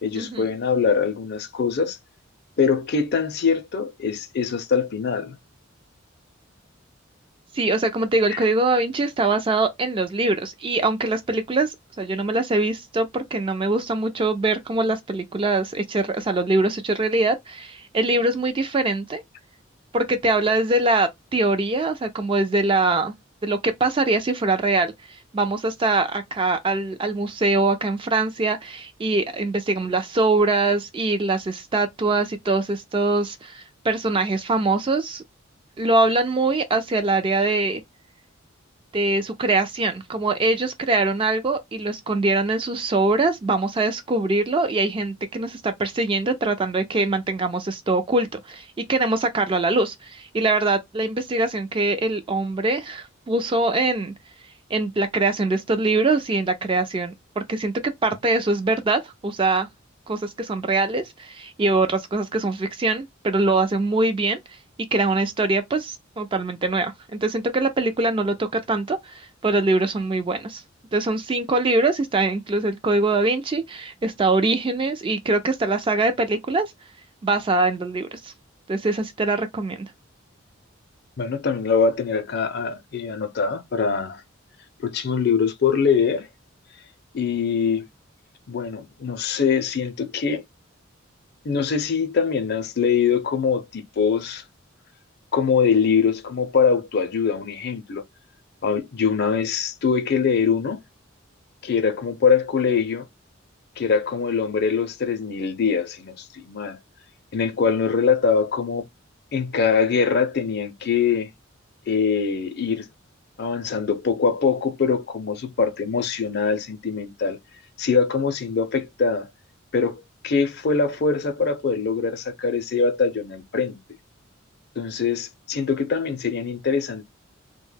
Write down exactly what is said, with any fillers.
ellos Ujú. pueden hablar algunas cosas, pero qué tan cierto es eso hasta el final. Sí, o sea, como te digo, el Código Da Vinci está basado en los libros y aunque las películas, o sea, yo no me las he visto porque no me gusta mucho ver como las películas hechas, re- o sea, los libros hechos realidad, el libro es muy diferente porque te habla desde la teoría, o sea, como desde la, de lo que pasaría si fuera real. Vamos hasta acá al, al museo, acá en Francia, y investigamos las obras y las estatuas y todos estos personajes famosos. Lo hablan muy hacia el área de, de su creación, como ellos crearon algo y lo escondieron en sus obras, vamos a descubrirlo y hay gente que nos está persiguiendo tratando de que mantengamos esto oculto y queremos sacarlo a la luz. Y la verdad, la investigación que el hombre puso en, en la creación de estos libros y en la creación, porque siento que parte de eso es verdad, usa cosas que son reales y otras cosas que son ficción, pero lo hace muy bien y crea una historia pues totalmente nueva. Entonces siento que la película no lo toca tanto, pero los libros son muy buenos. Entonces son cinco libros y está incluso el Código Da Vinci, está Orígenes y creo que está la saga de películas basada en los libros. Entonces esa sí te la recomiendo. Bueno, también la voy a tener acá ah, eh, anotada para próximos libros por leer. Y bueno, no sé, siento que, no sé si también has leído como tipos como de libros como para autoayuda. Un ejemplo, ah, yo una vez tuve que leer uno que era como para el colegio, que era como el hombre de los tres mil días, si no estoy mal, en el cual nos relataba cómo en cada guerra tenían que eh, ir avanzando poco a poco, pero como su parte emocional, sentimental, se iba como siendo afectada. Pero ¿qué fue la fuerza para poder lograr sacar ese batallón al frente? Entonces, siento que también serían interesantes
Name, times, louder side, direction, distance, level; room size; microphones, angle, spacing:
voice 1, 0.0-2.0 2.6-5.4 8.3-8.4 81.2-84.2 84.8-86.3 87.1-87.9 88.5-90.4 91.4-94.4 95.3-98.0 98.6-100.8 101.6-103.1 103.8-106.8 107.3-108.8 109.3-111.3 111.9-112.9 113.4-117.4 117.8-119.3 119.7-123.8 124.8-127.0, left 5 dB, 55° left, 0.5 m, -23 dB
voice 2, 7.5-19.2 19.9-23.1 23.4-24.9 25.3-35.2 35.8-37.8 38.9-54.1 54.7-59.7 60.1-64.4 64.9-70.6 70.9-76.7 77.2-78.3 78.7-79.8, right 2 dB, 25° right, 0.3 m, -23 dB
2.1 x 2.0 x 3.2 m
head